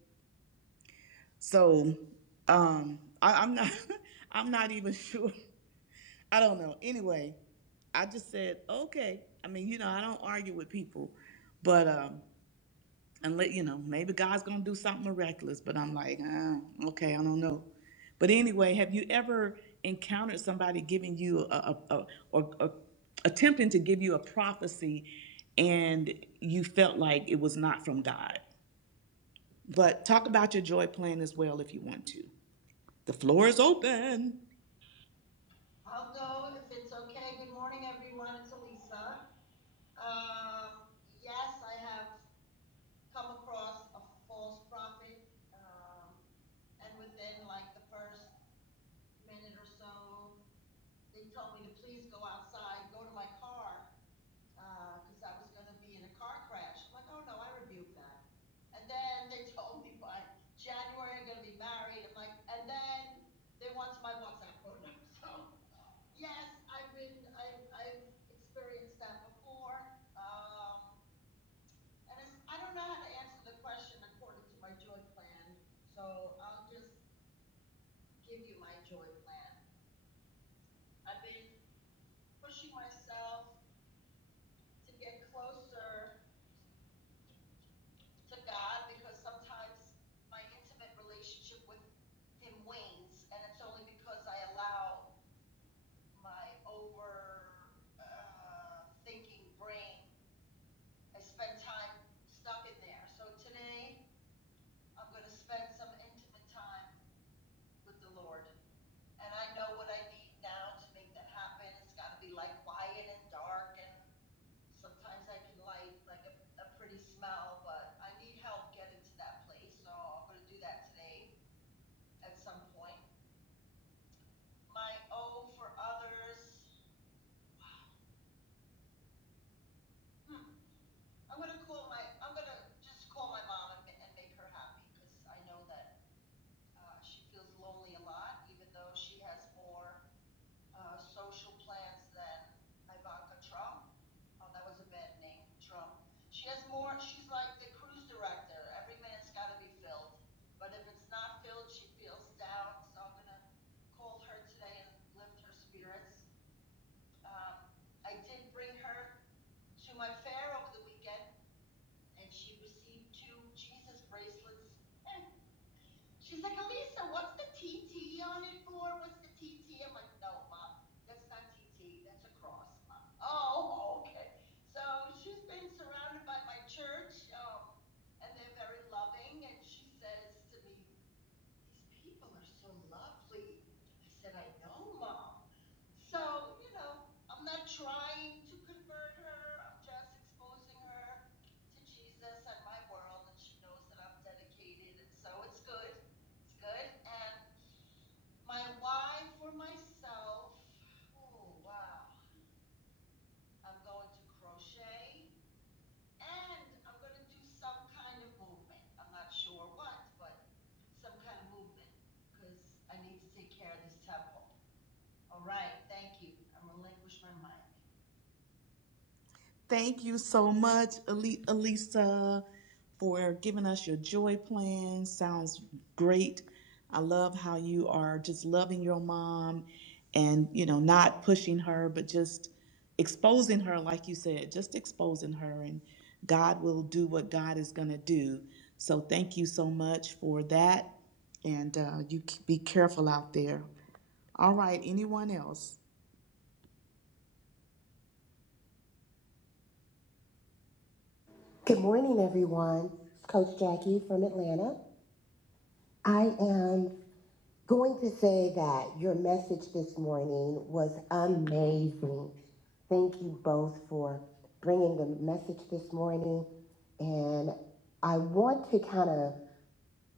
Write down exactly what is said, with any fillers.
So um, I, I'm not. I'm not even sure. I don't know. Anyway, I just said okay. I mean, you know, I don't argue with people, but um, and let you know, maybe God's gonna do something miraculous. But I'm like, ah, okay, I don't know. But anyway, have you ever encountered somebody giving you a, a, a or, or attempting to give you a prophecy, and you felt like it was not from God? But talk about your joy plan as well if you want to. The floor is open. I'll go if it's okay. Good morning, everyone. It's Elisa. Um, yes, I have come across a false prophet, um, and within like the first minute or so, they told me to please go outside, go to my car, because uh, I was going to be in a car crash. I'm like, oh no, I rebuke that. And then they told me by January I'm going to be married. I'm like, and then they want my WhatsApp phone number. So yes, I've been, I've, I've experienced that before. Um, and it's, I don't know how to answer the question according to my joy plan. So I'll just give you my joy plan. I've been pushing myself to get closer to God, because sometimes my intimate relationship with Him wanes, and it's only because I allow my over uh, thinking brain, I spend time stuck in there. So today I'm going to spend some intimate time with the Lord, and I know what I need now to make that happen. It's got to be like quiet and dark, and sometimes I can light like a, a pretty smell, but I need help getting to that place. So I'm going to do that today at some point. My O for others. Wow. Hmm. I'm going to call my, I'm going to just call my mom and, and make her happy, because I know that uh, she feels lonely a lot, even though she has more uh, social plans than Ivanka Trump. Oh, that was a bad name, Trump. She has more, she's like the cruise director. Every minute's got to be filled. But if it's not filled, she feels down. So I'm going to call her today and lift her spirits. Um, I did bring her to my fair over the weekend, and she received two Jesus bracelets. And she's like, Elisa, what's the T T on it for? What's the T T? I'm like, no, Mom, that's not T T. That's a cross, Mom. Oh, okay. So she's been surrounded by my church, um, and they're very loving. And she says to me, these people are so lovely. I said, I know, Mom. So, you know, I'm not trying to convert her. I'm just exposing her to Jesus and my world, and she knows that I'm dedicated. And so it's good. It's good. And my why for myself, oh, wow. I'm going to crochet, and I'm going to do some kind of movement. I'm not sure what, but some kind of movement, because I need to take care of this temple. All right, thank you. I'm relinquish my mic. Thank you so much, Elisa, for giving us your joy plan. Sounds great. I love how you are just loving your mom and, you know, not pushing her, but just exposing her, like you said, just exposing her, and God will do what God is going to do. So thank you so much for that, and uh, you be careful out there. All right, anyone else? Good morning, everyone. Coach Jackie from Atlanta. I am going to say that your message this morning was amazing. Thank you both for bringing the message this morning. And I want to kind of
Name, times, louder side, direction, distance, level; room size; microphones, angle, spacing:
voice 1, 1.4-2.0 2.5-5.4 6.0-7.3 7.9-11.1 11.6-12.2 13.2-17.6 18.2-19.5 19.8-22.7 23.2-26.2 26.4-28.4 29.7-32.3 33.1-34.4 219.7-222.4 223.0-225.7 226.0-226.3 226.9-232.4 233.0-235.8 236.3-238.4 238.8-240.8 241.4-243.7 244.4-245.7, right 6 dB, 65° right, 0.4 m, -30 dB
voice 2, 35.5-42.2 43.1-45.1 45.5-46.2 46.8-47.6 47.9-48.4 49.2-50.3 51.1-53.8 54.6-58.1 58.7-60.3 60.6-63.2 63.6-68.0 68.5-70.9 72.1-75.5 75.9-76.8 78.2-79.5 81.0-81.5 82.4-83.4 84.8-86.1 86.5-86.7 87.3-89.9 90.3-91.8 92.4-95.0 96.1-97.7 98.0-100.1 101.1-102.0 102.3-103.9 105.0-106.9 108.0-108.7 109.2-114.0 114.7-116.3 116.6-121.2 122.2-123.0 124.7-126.8 127.6-127.9 130.3-130.4 131.3-134.7 134.9-135.8 136.7-140.0 140.7-142.6 142.9-143.8 144.4-150.1 150.6-153.4 153.9-156.3 157.2-157.6 158.0-159.1 159.7-161.3 162.1-165.3 165.7-170.7 171.1-177.7 178.2-180.8 181.7-183.6 184.0-191.2 191.7-196.1 196.4-198.1 198.4-202.4 203.6-205.2 206.2-210.3 210.9-211.9 212.3-212.5 212.9-214.4 215.3-217.6, left 1 dB, 25° left, 4.3 m, -49 dB
voice 3, 251.6-252.9 253.3-254.8 256.0-256.9 257.7-262.3 262.9-264.2 264.6-266.4 267.0-267.6 268.0-269.3, left 1 dB, 10° left, 0.7 m, -30 dB
21.5 x 8.3 x 3.7 m
head